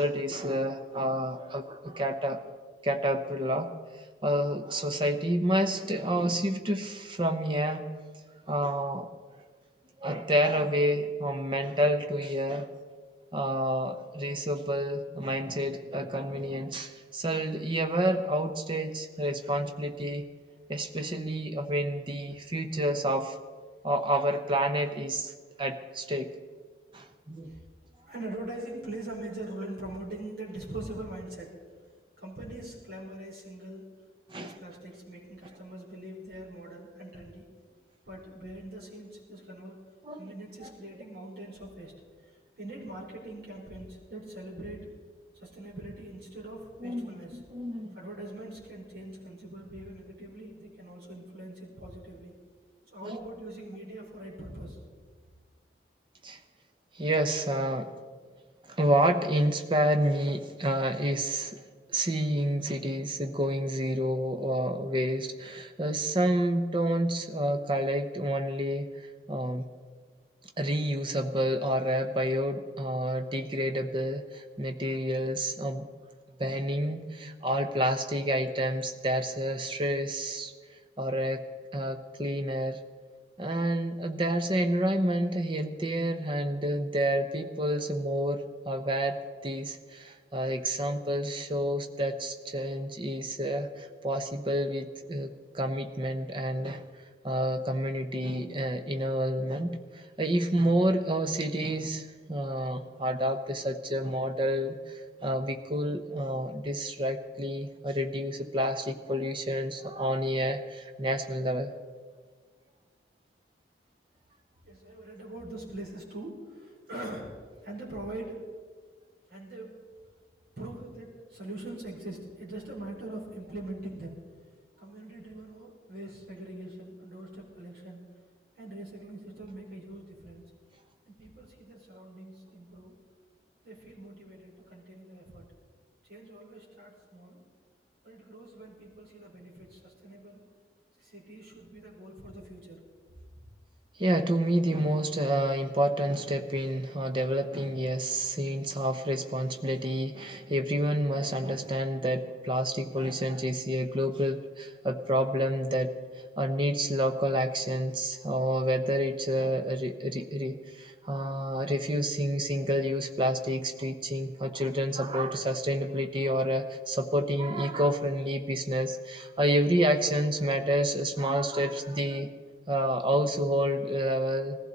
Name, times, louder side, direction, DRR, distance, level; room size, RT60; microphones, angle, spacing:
voice 1, 0.0-2.4 2.8-3.7 4.2-7.9 8.5-9.1 10.0-12.7 13.3-20.2 20.7-23.4 23.8-25.3 25.6-26.3 26.9-27.6 34.3-34.5 40.1-40.2 46.8-47.9 53.0-53.2 56.2-56.4 57.0-57.9 58.7-61.6 61.9-68.9 69.3-69.7 70.6-75.9 76.4-80.5 81.0-81.4 81.7-82.8 83.4-96.8 97.2-111.7 144.0-155.9 156.4-172.3 172.7-174.6, equal, 30° right, 7 dB, 0.9 m, -29 dB
voice 2, 28.1-31.6 32.2-33.9 34.4-37.5 38.0-39.8 40.1-41.9 42.2-44.8 45.3-47.4 47.9-52.4 52.9-54.8 114.6-117.3 117.6-118.4 119.3-119.8 120.6-124.2 124.8-128.0 128.6-130.4 131.0-132.9 133.6-135.5 136.0-137.4 138.0-140.4 141.0-142.8, right 1 dB, 65° right, -4 dB, 5.1 m, -42 dB
19.5 x 15.0 x 4.1 m, 1.5 s
head